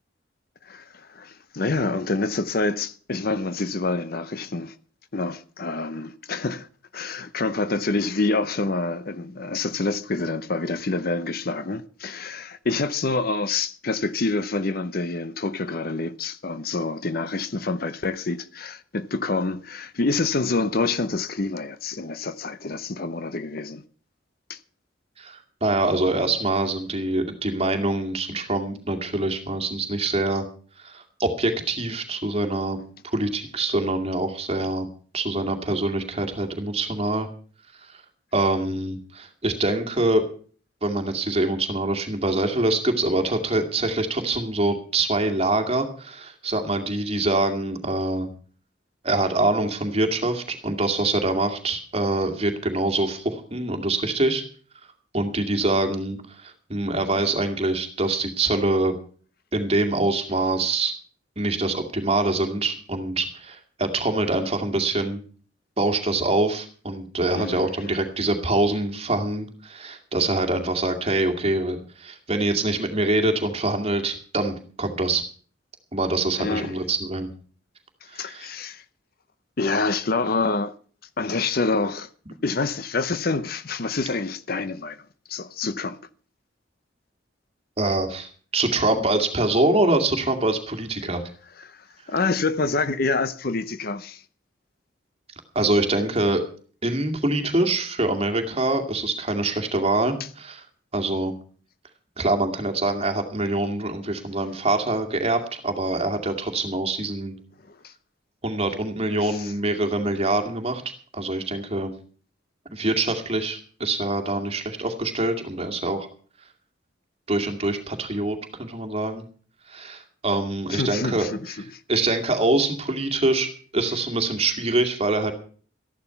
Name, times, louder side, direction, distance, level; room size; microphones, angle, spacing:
voice 1, 0.7-4.7 5.1-6.7 6.9-23.8 24.5-24.6 67.3-68.0 76.4-76.7 78.1-78.8 79.6-80.7 81.2-82.1 82.4-85.0 85.3-86.0 91.6-94.2 107.8-107.9 109.2-109.5 120.7-121.8, left 3 dB, 50° left, 0.8 m, -27 dB
voice 2, 25.2-30.5 30.8-32.8 33.1-34.9 35.1-37.3 37.8-38.0 38.3-40.2 40.8-48.3 49.0-54.4 54.8-54.9 55.1-58.9 59.5-60.9 61.4-65.2 65.8-75.2 75.9-77.3 78.1-78.6 87.8-91.2 95.5-96.4 96.8-100.6 100.9-101.3 102.2-107.3 108.4-110.8 111.1-111.9 112.7-116.1 117.3-119.3 119.7-121.6 121.9-123.5 123.7-125.3, right 2 dB, 30° right, 2.2 m, -24 dB
14.0 x 11.0 x 5.7 m
head